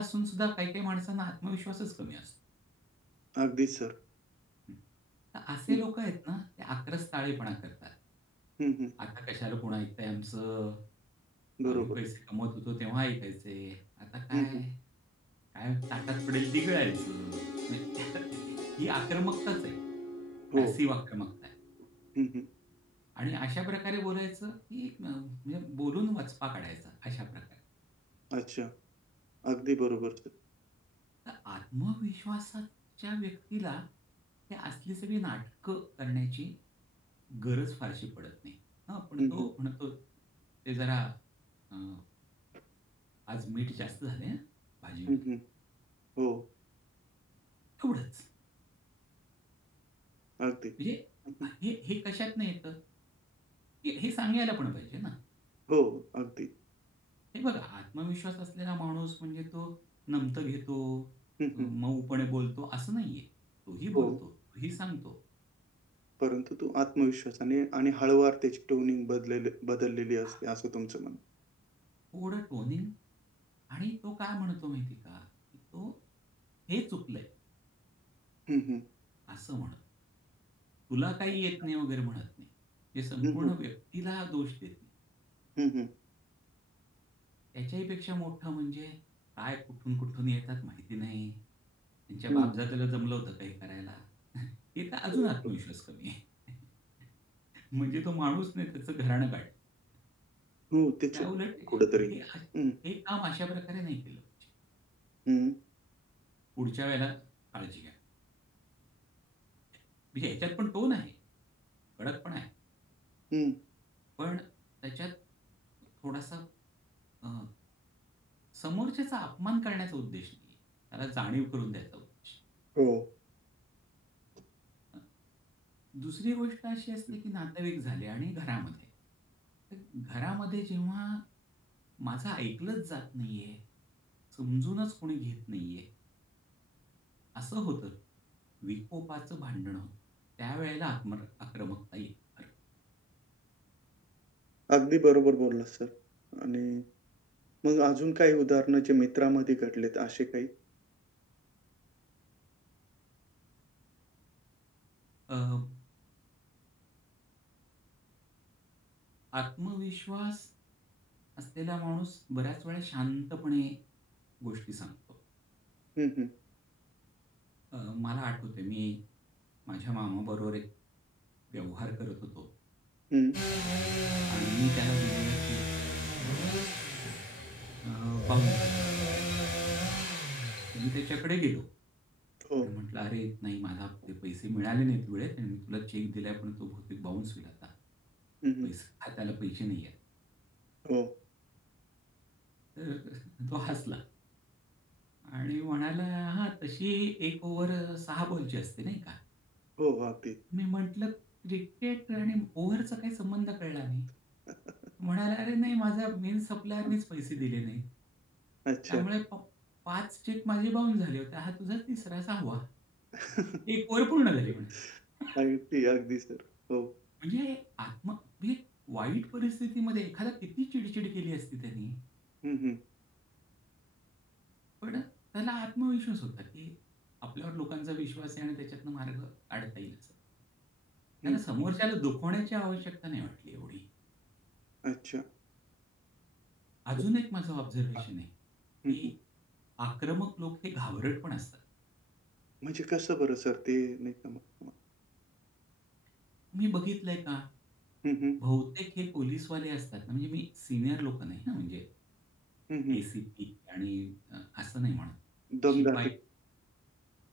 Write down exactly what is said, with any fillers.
असून सुद्धा काही-काही माणसांना आत्मविश्वासच कमी असतो. अगदीच सर. हं. तर असे हं. लोकं आहेत ना, ते आक्रस्ताळेपणा करतात. हं, हं. आता कशाला कोण ऐकतंय आमचं? आम्ही बरोबर. पैसे कमवत होतो तेव्हा ऐकायचे. आता हं, काय, हं. काय ताटात पडेल ती गिळायचं. म्हणजे ही आक्रमकताच आहे. हो. पॅसिव्ह आक्रमकता आहे. हं, हं. आणि अशा प्रकारे बोलायचं, की अ, म्हणजे बोलून वचपा काढायचा अशा प्रकारे. अच्छा. अगदी बरोबर सर. तर आत्मविश्वासाच्या व्यक्तीला हे असली सगळी नाटकं करण्याची गरज फारशी पडत नाही. हां, पण हं, हं. तो म्हणतो ते जरा अ, आज मीठ जास्त झालंय हं, हं, भाजीमध्ये. हं. हो. एवढंच. अगदी. म्हणजे हं, हं. हे हे कशातनं येतं? की हे सांगायला पण पाहिजे ना. हो, अगदी. हे बघा आत्मविश्वास असलेला माणूस म्हणजे तो नमतं घेतो, हं, अ, हं. मऊपणे बोलतो असं नाहीये. तोही हो. बोलतो, तोही सांगतो. परंतु तो आत्मविश्वासाने आणि हळुवार त्याची टोनिंग बदलेली बदललेली असते असं तुमचं म्हणणं. थोडं टोनिंग आणि तो काय म्हणतो माहिती आहे का? की तो हे चुकलंय. हं, हं. असं म्हणतो. तुला काही येत नाही वगैरे म्हणत नाही. हे हं, हं. संपूर्ण व्यक्तीला दोष देत नाही. हं, हं. त्याच्याही पेक्षा मोठं म्हणजे काय कुठून-कुठून येतात माहिती नाही. त्यांच्या हं. बापजात्याला जमलं होतं का हे करायला? हे तर अजून बरोबर. आत्मविश्वास कमी आहे. म्हणजे तो माणूस नाही त्याचं घराणं काढलं. हो, त्याच्या त्याउलट कुठेतरी. हे हं. हे काम अशा प्रकारे नाही केलं पाहिजे. हं. पुढच्या वेळेला काळजी घ्या. म्हणजे ह्याच्यात पण टोन आहे. कडकपणा आहे. हं. पण त्याच्यात थोडासा अ, समोरच्याचा अपमान करण्याचा उद्देश नाहीये. त्याला जाणीव करून द्यायचा उद्देश. हो. अ, दुसरी गोष्ट अशी असते, की नातेवाईक झाले आणि घरामध्ये. तर घरामध्ये जेव्हा माझं ऐकलंच जात नाहीये, समजूनच कोणी घेत नाहीये. असं होतं. विकोपाचं भांडण होतं. त्यावेळेला आत्म आक्रमकता येते खरं. अगदी बरोबर बोललात सर. आणि मग अजून काही उदाहरणं जे मित्रामध्ये घडलेत असे काही? अ, आत्मविश्वास असलेला माणूस बऱ्याच वेळा शांतपणे गोष्टी सांगतो. हं, हं. अ, मला आठवतंय मी माझ्या मामाबरोबर एक व्यवहार करत होतो. हं. आणि मी त्याला दिलेलं चेक अ, बाउन्स झालं. मी त्याच्याकडे गेलो हो. आणि म्हटलं, "अरे नाही मला ते पैसे मिळाले नाहीत वेळेत आणि मी तुला चेक दिलाय पण तो बहुतेक बाउन्स होईल आता. हं, हं. पैसे खात्याला पैसे नाही आहेत." हो. तर तो हसला आणि म्हणाला, "हां, तशी एक ओव्हर सहा बॉलची असते नाही का?" हो, अगदी. मी म्हटलं, "क्रिकेट आणि ओव्हरचा काही संबंध कळला नाही." म्हणाला, "अरे नाही माझा मेन सप्लायरनीच पैसे दिले नाहीत. अच्छा. त्यामुळे प पाच चेक माझे बाउन्स झाले होते. हा तुझा तिसरा सहावा एक ओव्हर पूर्ण झाली म्हणे." अगदी, अगदी सर. हो. म्हणजे आत्म म्हणजे वाईट परिस्थितीमध्ये एखादा किती चिड-चिड केली असती त्यानी. हं, हं. पण त्याला आत्मविश्वास होता, की आपल्यावर लोकांचा विश्वास आहे आणि त्याच्यातनं मार्ग काढता येईल असं. हं, त्याला हं. समोरच्याला दुखवण्याची आवश्यकता नाही वाटली एवढी. अच्छा. अजून एक माझं ऑब्झर्वेशन आहे, हं, हं. की आक्रमक लोक हे घाबरट पण असतात. म्हणजे कसं बरं सर ते नाही समजलं मला. तुम्ही बघितलंय का? हं, हं. बहुतेक हे पोलिसवाले असतात ना, म्हणजे मी सीनियर लोकं नाही हां, म्हणजे हं, हं. ए-सी-पी आणि अ, असं नाही म्हणत. शिपाई दमदाटी.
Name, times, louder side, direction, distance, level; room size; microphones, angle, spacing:
voice 1, 0.0-2.3 5.4-7.9 9.0-10.8 11.6-14.7 15.5-17.4 17.7-18.2 18.8-19.7 20.6-21.5 23.2-27.4 31.4-32.7 33.0-33.8 34.5-36.5 37.3-38.5 38.9-39.9 40.7-41.1 41.7-42.0 43.3-44.4 44.8-45.1 47.8-48.2 50.8-51.0 51.4-52.8 53.8-55.1 57.3-59.7 60.1-61.1 61.5-63.2 63.7-64.1 64.5-65.1 72.1-72.9 73.7-75.2 75.7-75.9 76.7-77.2 79.3-79.7 80.9-82.2 82.9-84.7 87.5-88.9 89.4-89.6 89.8-91.3 92.1-94.0 94.3-94.5 94.8-96.2 97.7-99.5 101.1-101.8 102.1-102.4 102.8-104.2 106.6-107.2 107.5-107.9 110.1-111.1 112.0-112.4 114.2-114.4 114.8-115.1 116.0-116.4 117.2-117.5 118.5-120.3 120.9-122.3 125.9-128.8 129.7-131.2 132.0-133.6 134.4-135.8 137.3-137.9 138.6-139.9 140.4-141.3 141.5-142.1 142.4-142.5 155.3-155.7 159.3-160.5 161.4-163.7 164.4-164.9 167.7-169.0 169.7-170.6 171.5-172.5 174.3-175.6 176.2-176.5 177.8-178.8 180.7-181.6 182.6-187.5 188.6-189.9 192.8-194.0 195.2-199.2 200.5-201.1 201.4-204.0 205.0-207.8 208.9-209.4 209.9-212.6 213.7-214.7 215.2-215.4 217.2-218.6 218.9-222.0 224.8-225.0 225.3-226.7 227.2-229.9 231.2-233.8 236.9-238.3 238.9-239.1 239.8-241.5 246.5-247.4 248.4-251.8 252.9-253.2 253.7-255.1 255.7-256.1, right 1 dB, 15° right, 2.7 m, -35 dB
voice 2, 3.3-3.9 5.7-5.8 8.6-8.9 11.6-12.0 14.3-14.6 20.5-20.8 22.2-22.5 28.3-28.7 29.4-30.1 39.2-39.5 45.1-45.4 46.2-46.4 50.4-50.7 51.4-51.5 55.7-56.5 61.4-61.7 63.9-64.2 66.2-71.2 78.5-78.8 83.2-83.5 85.6-85.9 92.3-92.5 95.1-95.3 100.7-101.3 101.7-102.1 102.5-102.7 105.3-105.5 113.3-113.6 122.8-123.0 144.7-145.9 146.3-146.8 147.6-150.5 166.0-166.3 173.1-173.4 182.5-182.7 188.4-188.7 190.8-191.1 199.8-200.3 206.8-206.9 208.7-209.0 213.1-213.6 214.8-215.0 215.4-216.4 216.7-216.9 222.4-222.8 231.2-231.4 234.8-235.2 238.8-239.1 242.6-244.7 248.0-248.4 252.7-253.0 255.5-256.1, right 2 dB, 35° right, 0.7 m, -29 dB
sound 1, 15.8-21.7 22.0-22.1, left 1 dB, 20° left, 3.4 m, -40 dB
sound 2, 173.3-181.2, equal, 40° left, 5.3 m, -34 dB
9.8 x 8.7 x 2.3 m
head